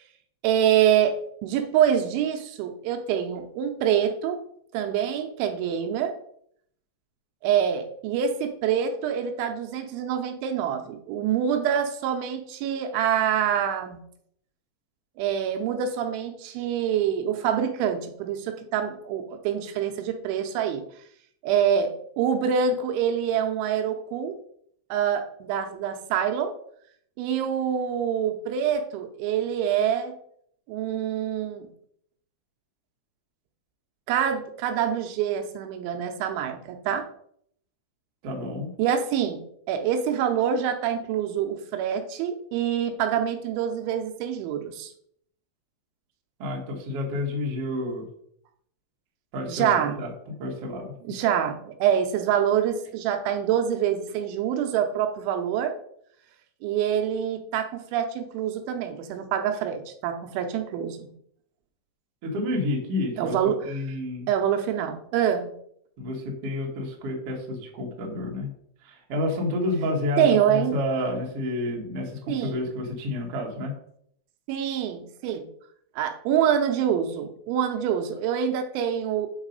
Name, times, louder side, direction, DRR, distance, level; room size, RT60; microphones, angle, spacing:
voice 1, 0.4-1.2 1.4-4.4 4.7-6.1 7.4-14.0 15.2-20.8 21.4-24.3 24.9-26.5 27.2-30.1 30.7-31.7 34.1-37.0 38.8-39.4 39.7-44.9 49.5-50.0 51.0-55.7 56.6-61.1 63.2-63.8 64.3-65.5 70.2-70.8 72.3-72.6 74.5-75.4 76.0-79.3, right 9 dB, 85° right, 6 dB, 3.1 m, -25 dB
voice 2, 38.2-38.7 46.4-48.0 49.3-50.1 50.4-50.9 62.2-63.4 63.6-64.3 66.0-68.5 68.8-73.7, left 1 dB, 60° right, -1 dB, 1.5 m, -30 dB
8.7 x 4.1 x 5.2 m, 0.67 s
omnidirectional pair, 5.5 m